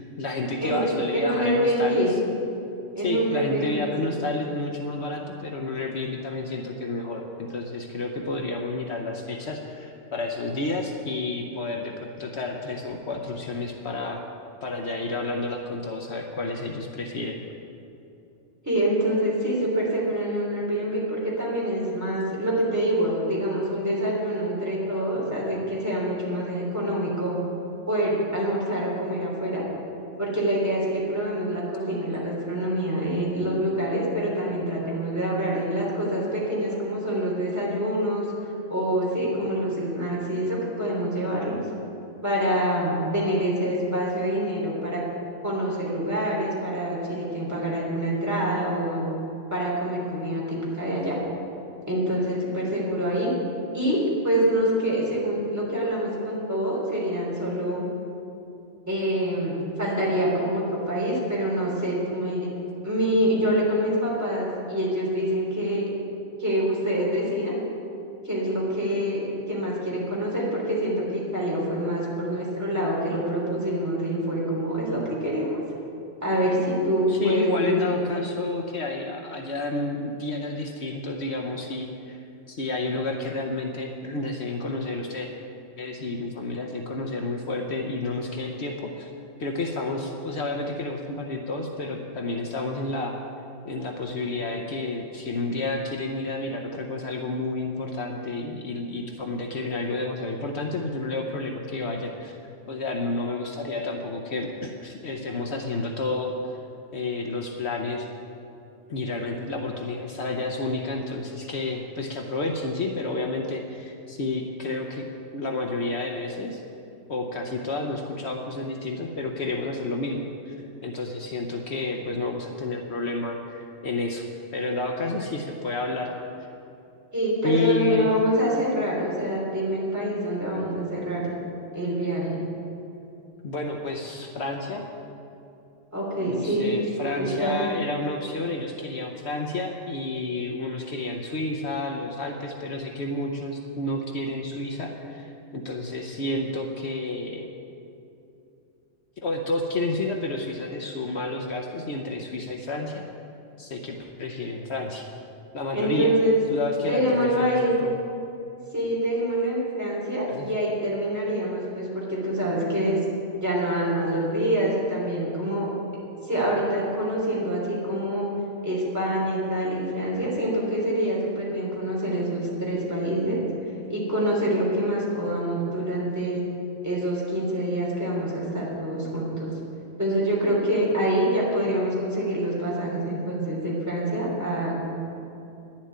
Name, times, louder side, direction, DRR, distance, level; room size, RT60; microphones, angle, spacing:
voice 1, 0.2-2.1 3.0-14.2 14.6-17.4 77.1-85.3 85.8-89.1 89.4-93.1 93.6-102.4 102.7-106.6 106.9-108.1 108.9-115.0 115.3-116.6 117.1-124.2 124.5-126.1 127.4-128.1 133.4-134.9 136.3-147.5 149.2-153.0 153.6-155.1 155.5-156.1 156.5-157.9 160.3-160.5, left 2 dB, 65° left, 2 dB, 1.1 m, -30 dB
voice 2, 1.1-2.2 2.9-4.2 18.6-27.4 27.9-29.6 30.2-38.2 38.7-41.5 42.2-45.0 45.4-49.1 49.5-51.2 51.9-53.3 53.7-57.8 58.9-62.5 62.8-65.9 66.4-67.6 68.2-75.6 76.2-78.2 127.1-131.3 131.7-132.4 135.9-136.7 137.1-137.7 155.7-156.3 156.8-157.8 158.7-163.0 163.4-165.7 166.2-168.3 168.6-173.4 173.9-176.4 176.8-179.5 180.0-184.8, right 1 dB, 15° right, -5 dB, 3.2 m, -26 dB
10.5 x 7.4 x 9.4 m, 2.8 s
omnidirectional pair, 1.3 m